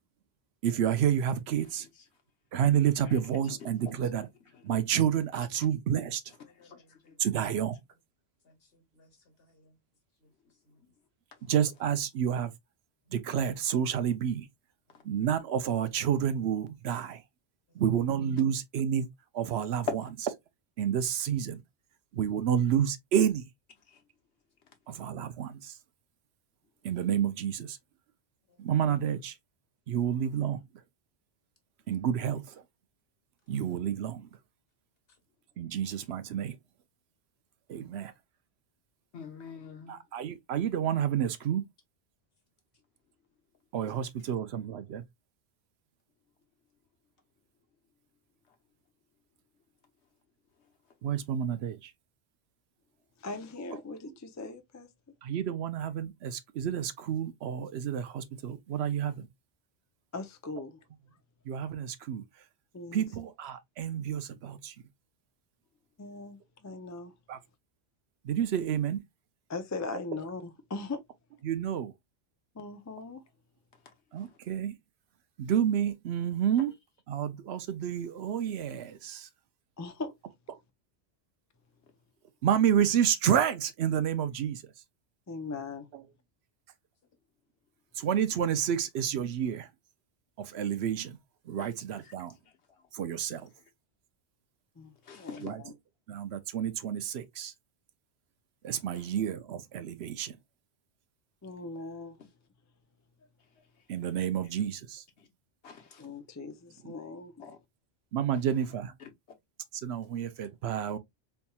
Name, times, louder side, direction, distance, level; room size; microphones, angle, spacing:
voice 1, 0.6-1.9 2.5-4.3 4.6-6.2 7.2-7.8 11.4-12.5 13.1-14.4 15.1-17.2 17.8-19.1 19.3-19.9 20.8-21.6 22.1-23.4 24.9-25.7 26.8-27.8 28.6-29.3 29.9-30.6 31.9-32.4 33.5-34.2 35.6-36.5 37.7-38.1 39.9-41.6 43.7-45.0 51.0-51.8 55.2-59.2 61.5-62.2 62.9-64.7 67.3-67.4 68.3-69.0 71.4-71.9 74.1-74.7 75.4-76.7 77.1-79.3 82.4-84.6 88.0-89.7 90.4-91.1 91.5-92.3 92.9-93.4 95.4-95.6 96.1-97.5 98.6-100.3 103.9-105.0 108.1-108.9 109.8-111.0, right 9 dB, 75° right, 0.8 m, -29 dB
voice 2, 3.0-4.1 4.5-4.6 5.4-5.5 6.6-6.8 39.1-40.0 91.6-91.7 92.0-92.1 95.1-95.4 98.9-99.1 105.6-106.0 107.4-107.6 109.0-109.1, left 6 dB, 75° left, 1.3 m, -47 dB
voice 3, 6.4-7.3 8.4-9.8 10.2-10.3 10.6-10.9 14.9-15.0 17.7-17.8 28.5-28.6, left 2 dB, 60° left, 1.5 m, -64 dB
voice 4, 53.2-54.9 60.1-60.8 62.7-63.0 66.0-67.1 69.5-71.0 72.5-73.2 79.8-80.1 85.3-85.9 94.8-95.7 101.4-102.2 106.0-107.5, left 3 dB, 25° left, 0.4 m, -39 dB
4.2 x 3.4 x 2.2 m
omnidirectional pair, 1.1 m